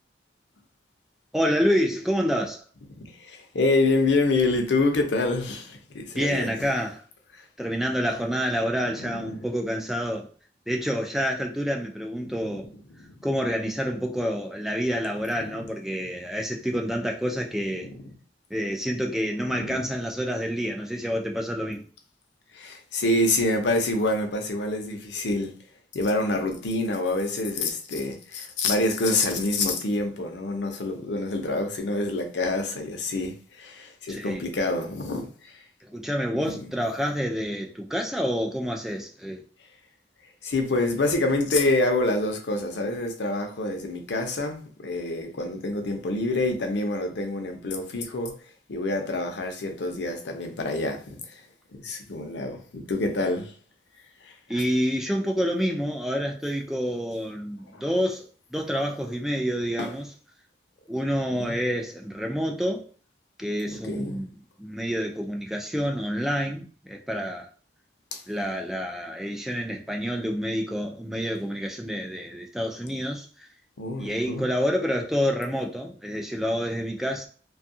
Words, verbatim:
Hola Luis, ¿cómo andás? Eh, bien, bien, Miguel, ¿y tú qué tal? ¿Qué dice la Bien, vida? acá terminando la jornada laboral, ya un poco cansado. De hecho, ya a esta altura me pregunto cómo organizar un poco la vida laboral, ¿no? Porque a veces estoy con tantas cosas que eh, siento que no me alcanzan las horas del día. No sé si a vos te pasa lo mismo. Sí, sí, me parece igual, me parece igual, es difícil llevar una rutina o a veces este, varias cosas al mismo tiempo, ¿no? No solo bueno, es el trabajo, sino es la casa y así. Sí, es Sí. complicado. Escuchame, ¿vos trabajás desde tu casa o cómo haces? Eh, Sí, pues básicamente hago las dos cosas. A veces trabajo desde mi casa eh, cuando tengo tiempo libre y también, bueno, tengo un empleo fijo y voy a trabajar ciertos días también para allá. Es como lo hago. ¿Y tú qué tal? Y yo un poco lo mismo, ahora estoy con dos, dos trabajos y medio, digamos. Uno es remoto, que es Ok. un medio de comunicación online, es para la, la edición en español de un médico, un medio de comunicación de, de- de Estados Unidos. Y ahí Oh, colaboro, pero es todo remoto, es decir, lo hago desde mi casa.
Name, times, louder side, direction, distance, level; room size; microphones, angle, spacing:
voice 1, 1.3-2.6 6.2-7.0 7.6-10.3 10.7-12.7 13.2-17.9 18.5-21.8 34.1-34.5 35.8-39.4 54.5-60.1 60.9-62.9 63.4-64.3 64.6-67.5 68.3-73.5 74.0-77.3, equal, ahead, 0.3 m, -28 dB
voice 2, 3.0-6.5 9.0-9.4 12.2-12.5 15.4-15.7 19.5-19.8 22.5-25.5 25.9-35.6 36.3-36.7 40.4-48.4 48.7-51.2 51.8-53.5 54.5-54.6 57.7-57.8 59.8-59.9 61.3-61.6 63.7-64.2 68.1-68.2 73.8-74.5, left 2 dB, 85° left, 0.6 m, -27 dB
2.6 x 2.3 x 2.6 m
head